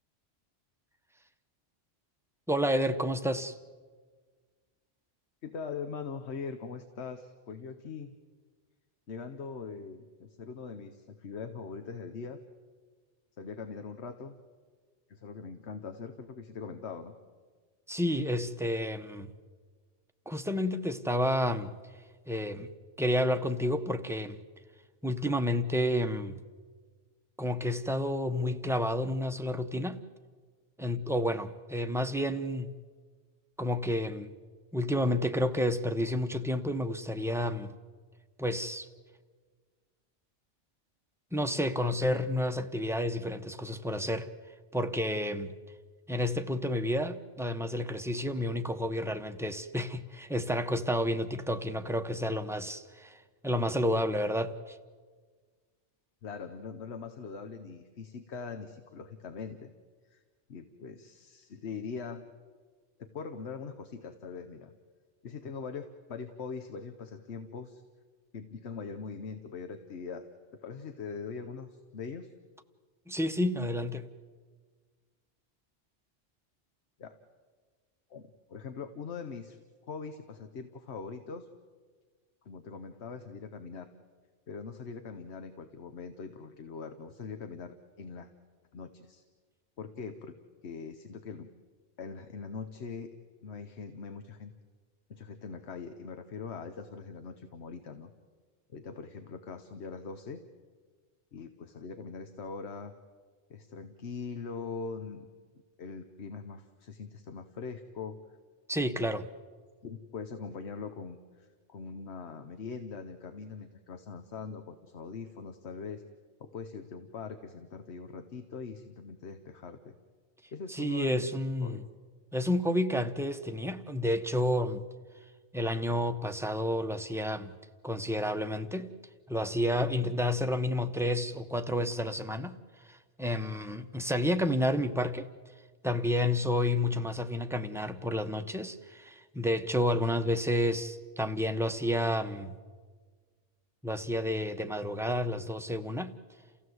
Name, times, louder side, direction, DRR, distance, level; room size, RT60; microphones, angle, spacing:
voice 1, 2.5-3.5 17.9-19.3 20.3-21.7 22.3-22.7 23.0-24.4 25.0-26.4 27.4-30.0 30.8-32.7 33.6-34.3 34.7-37.7 38.4-38.9 41.3-44.3 44.7-45.5 46.1-53.2 53.4-54.8 73.1-74.1 108.7-109.3 120.7-121.8 122.3-124.8 125.5-127.6 127.8-128.9 129.3-132.6 132.9-135.3 135.8-142.5 143.8-146.1, left 1 dB, 5° right, 7 dB, 0.7 m, -30 dB
voice 2, 5.4-8.2 9.1-12.4 13.4-14.4 15.1-17.2 56.2-59.7 60.1-60.2 60.5-62.3 63.0-64.7 65.2-67.8 68.3-70.3 70.5-72.3 77.0-77.2 78.1-79.6 79.9-81.5 82.4-83.9 84.5-88.3 88.7-89.2 89.8-90.4 90.6-91.5 92.0-93.1 93.4-94.5 95.1-98.1 98.7-100.4 101.3-102.9 103.5-105.3 105.8-108.2 109.8-116.0 116.4-120.0 120.5-121.8, left 5 dB, 65° left, 8 dB, 1.3 m, -42 dB
29.0 x 16.0 x 7.9 m, 1.5 s
omnidirectional pair, 1.2 m